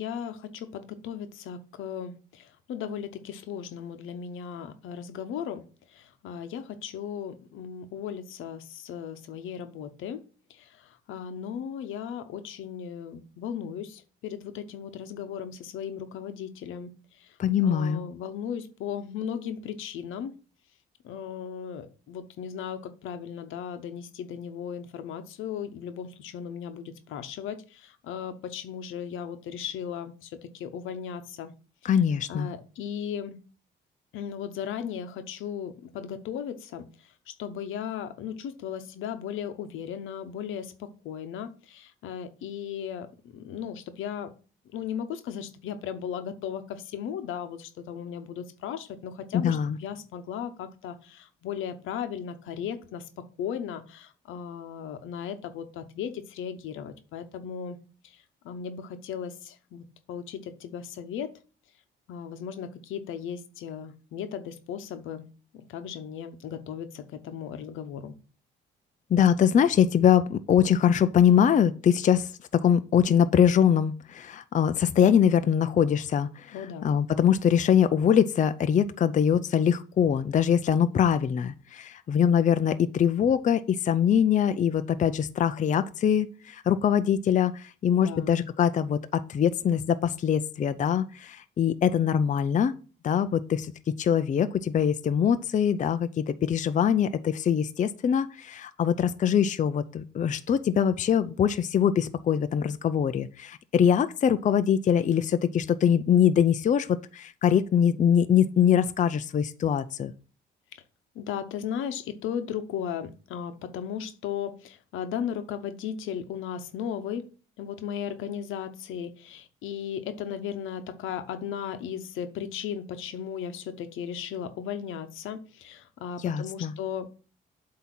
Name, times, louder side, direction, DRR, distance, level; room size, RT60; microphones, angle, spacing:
voice 1, 0.0-5.6 5.9-10.2 10.5-17.4 17.6-20.3 21.0-31.5 32.3-33.4 34.1-36.9 37.3-44.3 44.7-57.8 58.0-58.2 58.4-61.3 62.1-65.3 65.5-68.2 76.5-76.9 87.9-88.3 111.1-117.3 117.6-127.1, left 8 dB, 85° left, 9 dB, 0.9 m, -36 dB
voice 2, 17.4-18.0 31.8-32.5 49.3-49.8 69.1-92.7 93.0-93.7 94.0-106.9 107.1-110.1 126.2-126.7, left 8 dB, 40° left, 11 dB, 0.5 m, -23 dB
8.1 x 2.8 x 6.0 m, 0.38 s
cardioid pair, 90°, 20 cm